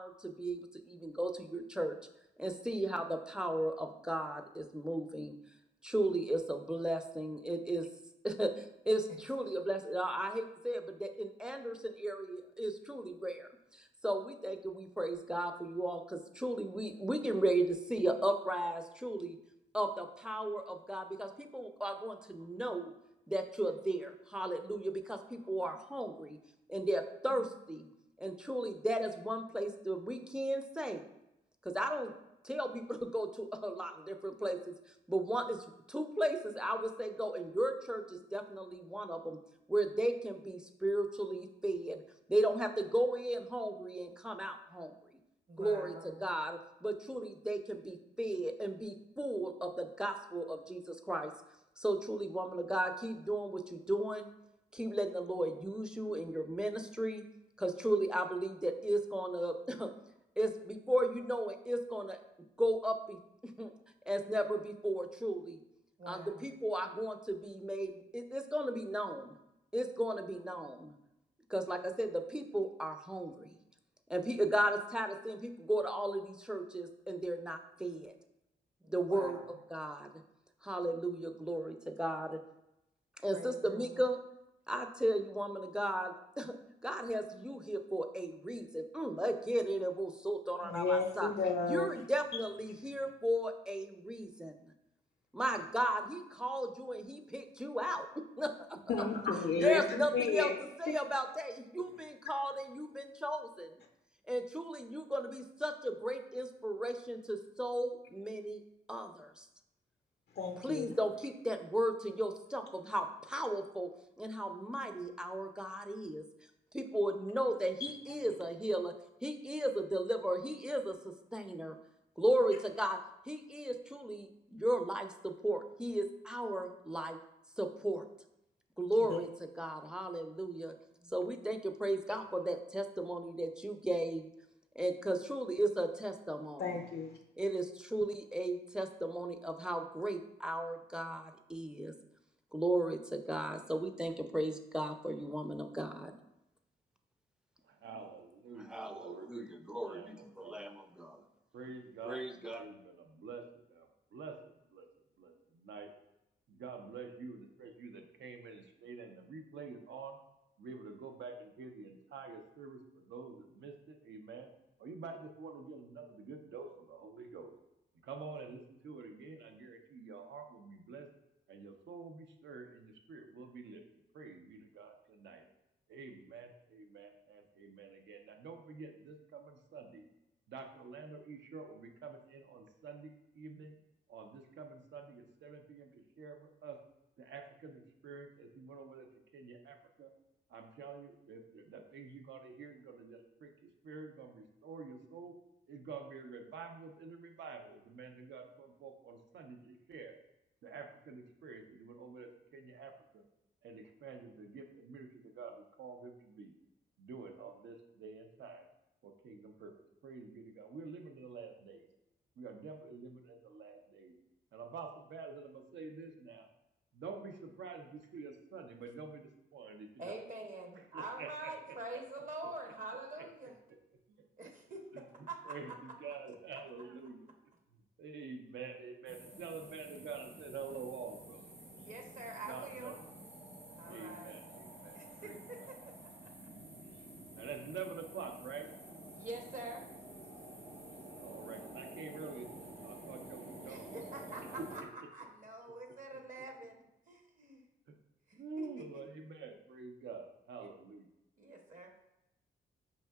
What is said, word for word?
to be able to even go to your church and see how the power of God is moving. Truly, it's a blessing. It is, it's truly a blessing. I, I hate to say it, but that in Anderson area is truly rare. So we thank and we praise God for you all, because truly we we getting ready to see an uprise, truly, of the power of God, because people are going to know that you're there. Hallelujah. Because people are hungry and they're thirsty. And truly, that is one place that we can say, because I don't tell people to go to a lot of different places, but one is two places I would say go, and your church is definitely one of them, where they can be spiritually fed. They don't have to go in hungry and come out hungry. Glory wow. to God. But truly, they can be fed and be full of the gospel of Jesus Christ. So truly, woman of God, keep doing what you're doing. Keep letting the Lord use you in your ministry, because truly, I believe that it's going to, it's before you know it, it's going to go up as never before, truly. Wow. Uh, the people are going to be made, it, it's going to be known. It's going to be known. Because like I said, the people are hungry. And people, God is tired of seeing people go to all of these churches and they're not fed the word wow. of God. Hallelujah. Glory to God. And Praise Sister Mika, I tell you, woman of God, God has you here for a reason. Mm, yes, You're definitely here for a reason. My God, he called you and he picked you out. There's nothing else to say about that. You've been called and you've been chosen. And truly, you're going to be such a great inspiration to so many others. Thank Please you. Don't keep that word to yourself of how powerful and how mighty our God is. People would know that he is a healer. He is a deliverer. He is a sustainer. Glory to God. He is truly your life support. He is our life support. Glory mm-hmm. to God. Hallelujah. So we thank and praise God for that testimony that you gave. And because truly it's a testimony. Thank you. It is truly a testimony of how great our God is. Glory to God. So we thank and praise God for you, woman of God. Hallelujah. Hallelujah. Glory be to the Lamb of God. Praise God. Praise God. It's been a blessed, a blessed, blessed, blessed night. God bless you, and especially you that came in and stayed, and the replay is on. You're able to go back and hear the entire service for those that missed it. Amen. Or you might just want to get another good dose of the Holy Ghost. Come on and listen to it again. I guarantee your heart will be blessed and your soul will be stirred and your spirit will be lifted. Praise be to God tonight. Amen, amen, and amen again. Now don't forget, this coming Sunday, Doctor Orlando E. Short will be coming in on Sunday evening, on this coming Sunday at seven p.m. to share with us the African experience as he went over there to Kenya, Africa. I'm telling you, the, the, the things you're going to hear is going to just prick your spirit, going to restore your soul. It's going to be a revival within a revival. The man of God put forth on Sunday to share the African experience. He went over there to Kenya, Africa, and expanded the gift and ministry that God has called him to be doing on this day and time for kingdom purpose. Praise be to God. We're living in the last days. We are definitely living in the last days. And Apostle Basil, I'm going to say this now. Don't be surprised if you see us Sunday, but don't be disappointed. If you Amen. Don't. All right. Praise the Lord. Hallelujah. Praise God. Hallelujah. Amen. Amen. Tell the man of God I said hello also. Yes, sir. I God will. All Amen. Right. Amen. And that's eleven o'clock, right? Yes, sir. All right. I came early. I thought you were going. No, it's at eleven. Ooh, amen. Praise God. Hallelujah. Yes, sir.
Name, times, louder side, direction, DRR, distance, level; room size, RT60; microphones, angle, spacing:
voice 1, 0.0-2.0 2.4-5.4 5.8-7.9 8.2-19.4 19.7-22.9 23.3-26.4 26.7-27.9 28.2-31.0 31.6-32.1 32.4-34.7 35.1-39.4 39.7-42.0 42.3-44.9 45.6-51.3 51.8-54.3 54.7-57.2 57.6-59.9 60.4-62.2 62.6-63.7 64.1-65.6 66.1-69.3 69.7-70.9 71.5-73.6 74.1-78.1 78.9-79.4 79.7-80.1 80.6-82.4 83.2-84.2 84.7-86.5 86.8-91.3 91.6-94.7 95.3-98.8 99.6-103.8 104.3-108.6 108.9-109.5 110.6-113.9 114.2-116.2 116.7-118.9 119.2-121.8 122.2-123.0 123.3-127.2 127.6-128.0 128.8-130.7 131.0-134.3 134.8-136.8 137.4-141.9 142.5-146.1 148.6-151.2 152.0-152.7, right 1 dB, 5° right, 6 dB, 0.5 m, -35 dB
voice 2, 45.5-46.2 66.0-66.5 78.8-79.6 83.3-84.0 220.0-223.6 224.4-225.8 231.7-233.0 233.8-234.4 234.9-235.9 239.1-239.9 243.6-246.8 247.1-247.6 248.3-249.0 250.5-250.7 251.4-251.9, right 2 dB, 45° right, 3 dB, 0.8 m, -46 dB
voice 3, 90.6-91.9 98.9-100.5 100.9-101.0 110.4-110.9 117.8-117.9 129.1-129.2 136.6-137.2, left 4 dB, 55° left, 3 dB, 0.5 m, -33 dB
voice 4, 147.6-150.1 150.3-150.6 151.5-153.4 153.7-154.9 155.2-155.9 156.5-160.2 160.6-164.5 164.8-167.5 168.0-171.1 171.5-173.8 174.1-175.4 175.9-180.1 180.5-183.8 184.1-186.8 187.2-189.1 189.3-190.1 190.5-195.3 195.7-200.2 200.6-203.2 203.6-206.5 207.0-208.7 209.0-209.7 210.0-211.8 212.4-214.1 214.5-216.5 216.9-220.2 220.9-221.5 224.9-225.0 225.5-227.3 228.0-231.5 232.5-232.9 233.8-235.7 237.3-238.7 241.2-243.9 244.8-244.9 247.9-248.0 248.4-251.1, right 5 dB, 70° right, 5 dB, 0.5 m, -48 dB
sound 1, 229.1-244.8, right 1 dB, 90° right, 1.2 m, -51 dB
5.4 x 2.6 x 2.3 m, 0.86 s
supercardioid pair, 50°, 20 cm